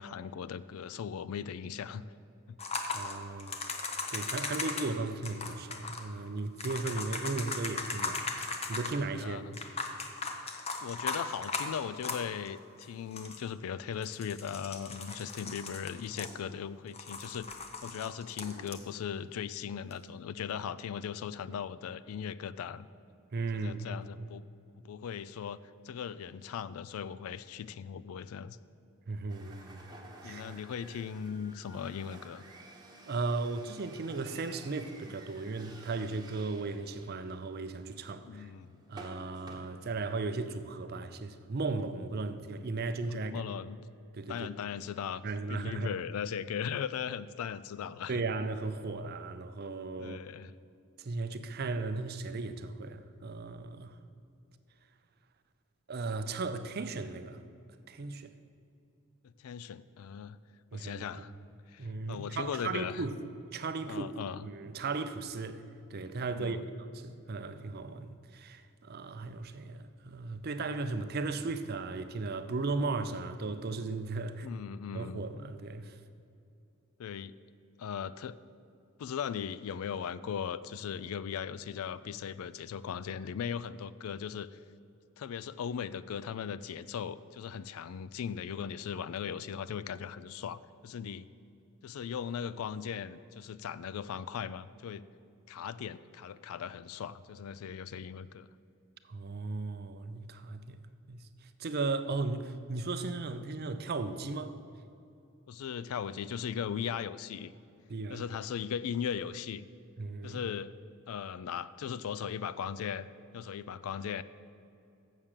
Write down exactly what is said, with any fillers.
韩国的歌，受我妹的影响。哦，对，韩韩国歌我倒是听的比较少。嗯、你之前说你的英文歌也听吗？你都听哪一些？呃我觉得好听的我就会听，就是比如 Taylor Swift 啊 Justin Bieber 一些歌都会听，就是我主要是听歌，不是追星的那种。我觉得好听我就收藏到我的音乐歌单，嗯，就是这样子，不不会说这个人唱的，所以我会去听，我不会这样子。嗯哼，你呢？你会听什么英文歌？呃，我之前听那个 Sam Smith 比较多，因为他有些歌我也很喜欢，然后我也想去唱。嗯，呃，再来的话有一些组合吧，一些什么梦龙，我不知道你听 Imagine Dragon。梦龙，对对对，当然当然知道 ，Believer 那些歌，当然当然知道了。对呀、啊，那很火啦。然后，对，之前去看了那个谁的演唱会啊？呃，呃，唱 Attention 那个 Attention。Attention， 呃，我想想，嗯，呃，我听过这个。查理普，嗯，查理普斯，对，他的歌也挺好听，呃，挺好玩。呃，还有谁呀、啊？呃，对，大概就是什么 Taylor Swift 啊，也听了 Bruno Mars 啊，都都是这个嗯嗯很火的，对。对，呃，特不知道你有没有玩过，就是一个 V R 游戏叫 Beat Saber 节奏光剑，里面有很多歌，就是特别是欧美的歌，他们的节奏就是很强劲的。如果你是玩那个游戏的话，就会感觉很爽，就是你就是用那个光剑就是斩那个方块嘛，就会卡点卡的卡的很爽，就是那些有些英文歌。哦，你卡点，这个哦，你说是那种是那种跳舞机吗？不是跳舞机，就是一个 V R 游戏，就是它是一个音乐游戏，嗯、就是呃拿就是左手一把光剑，右手一把光剑。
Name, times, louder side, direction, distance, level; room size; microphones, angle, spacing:
voice 1, 0.0-2.0 2.5-2.6 9.2-9.6 10.8-22.9 23.6-24.4 24.7-25.6 25.8-28.6 30.2-32.4 38.2-38.8 43.3-43.8 44.3-45.2 45.5-48.2 50.0-50.5 59.2-60.4 60.7-61.3 61.7-63.1 63.8-64.5 66.3-66.7 74.4-75.3 77.0-77.3 77.8-78.4 79.0-84.5 85.2-91.3 91.8-95.0 95.5-98.5 105.5-107.5 108.1-109.6 110.2-110.7 111.1-113.1 113.3-114.2, left 7 dB, 80° left, 0.3 m, -38 dB
sound 1, 2.6-4.9 5.2-6.1 6.6-9.0 9.5-12.5 12.8-12.9 13.1-13.5 14.0-16.6 16.9-18.8 19.9-20.0, left 4 dB, 30° left, 0.7 m, -38 dB
voice 2, 2.9-3.6 4.1-8.2 8.7-9.5 23.3-24.3 29.1-29.8 30.2-30.5 33.1-38.5 38.9-43.5 44.1-44.5 45.2-45.9 48.1-50.2 51.0-54.0 55.9-57.4 57.9-58.3 60.7-61.2 61.8-63.2 63.5-64.1 64.4-65.6 65.9-74.5 74.9-76.0 99.1-100.8 101.1-104.5 107.9-108.2 110.0-110.4, right 3 dB, 45° right, 0.5 m, -36 dB
sound 2, 29.3-39.6, right 2 dB, 20° right, 1.2 m, -53 dB
7.3 x 7.3 x 6.6 m
head